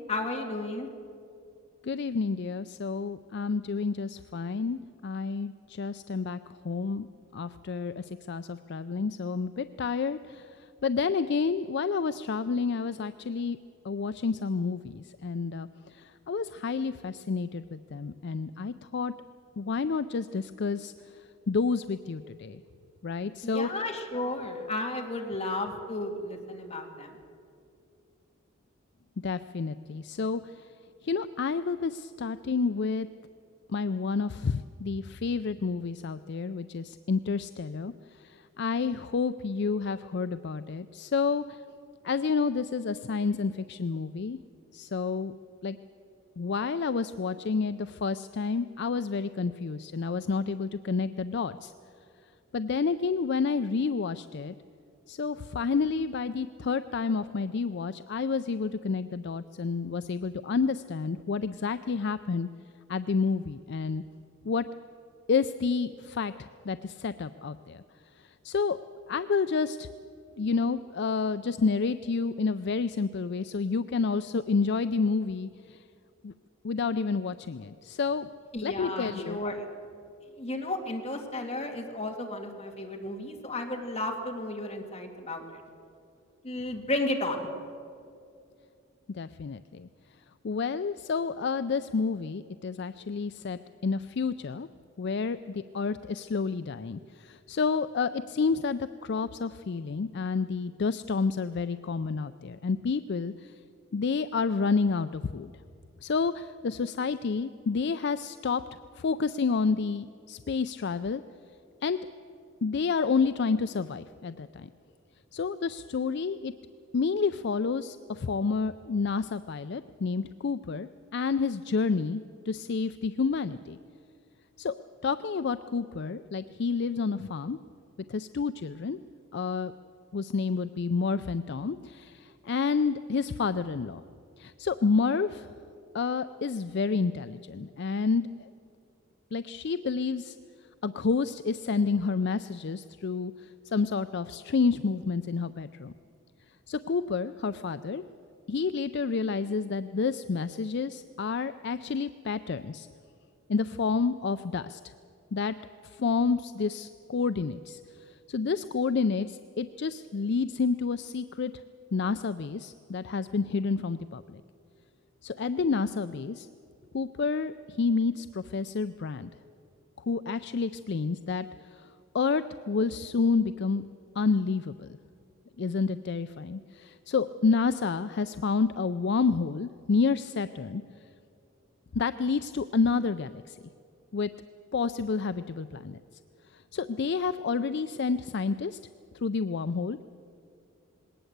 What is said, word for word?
How are you doing? Good evening, dear. So I'm doing just fine. I just am back home after a six hours of traveling, so I'm a bit tired. But then again, while I was traveling, I was actually uh, watching some movies, and uh, I was highly fascinated with them. And I thought, why not just discuss those with you today, right? So Yeah, sure. I would love to listen about them. definitely. So, you know, I will be starting with my one of the favorite movies out there, which is Interstellar. I hope you have heard about it. So, as you know, this is a science and fiction movie. So, like, while I was watching it the first time, I was very confused and I was not able to connect the dots. But then again, when I rewatched it, so finally by the third time of my rewatch, I was able to connect the dots and was able to understand what exactly happened at the movie and what is the fact that is set up out there. So I will just, you know, uh, just narrate you in a very simple way so you can also enjoy the movie without even watching it. So let me Yeah, tell you. sure. You know, Interstellar is also one of my favorite movies, so I would love to know your insights about it. L- Bring it on. Definitely. Well, so uh, this movie it is actually set in a future where the earth is slowly dying. So uh, it seems that the crops are failing and the dust storms are very common out there, and people they are running out of food. So the society they has stopped focusing on the space travel, and they are only trying to survive at that time. So the story it mainly follows a former NASA pilot named Cooper and his journey to save the humanity. So talking about Cooper, like he lives on a farm with his two children, uh, whose name would be Murph and Tom, and his father-in-law. So Murph uh, is very intelligent, and like she believes a ghost is sending her messages through some sort of strange movements in her bedroom. So Cooper, her father, he later realizes that these messages are actually patterns in the form of dust that forms these coordinates. So this coordinates it just leads him to a secret NASA base that has been hidden from the public. So at the NASA base, Cooper he meets Professor Brand, who actually explains that Earth will soon become unlivable. Isn't it terrifying? So NASA has found a wormhole near Saturn that leads to another galaxy with possible habitable planets. So they have already sent scientists through the wormhole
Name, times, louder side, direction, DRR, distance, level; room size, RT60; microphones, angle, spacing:
voice 1, 0.1-0.9 23.4-27.1 78.5-79.6 80.4-85.6 86.4-87.5, left 2 dB, 30° left, 2 dB, 2.2 m, -33 dB
voice 2, 1.8-6.4 6.6-7.1 7.3-13.6 13.8-19.1 19.6-20.9 21.5-22.6 23.0-23.7 29.2-30.7 31.0-33.1 33.7-37.9 38.2-41.6 42.0-44.4 44.7-45.3 45.6-45.8 46.4-51.7 52.5-54.5 55.1-62.5 62.9-64.0 64.4-64.7 65.3-67.8 68.4-68.8 69.1-69.9 70.4-75.8 76.2-76.3 76.6-78.3 78.6-79.4 89.1-89.9 90.4-94.7 95.0-103.5 103.9-105.5 106.0-108.6 109.0-111.2 111.8-112.0 112.6-114.7 115.3-116.5 116.9-122.2 122.5-123.8 124.6-124.7 125.0-127.6 128.1-129.0 129.3-129.7 130.1-134.0 134.4-135.5 135.9-138.5 139.3-140.4 140.8-145.9 146.7-148.0 148.5-152.9 153.5-154.9 155.3-155.5 155.8-157.8 158.3-161.5 161.9-164.4 165.2-166.5 166.9-169.3 170.0-171.5 171.8-173.8 174.2-174.9 175.6-180.8 181.9-183.6 184.1-184.3 184.7-186.0 186.5-188.8 189.2-190.0, left 5 dB, 55° left, 12 dB, 0.4 m, -29 dB
20.0 x 18.0 x 8.0 m, 2.5 s
head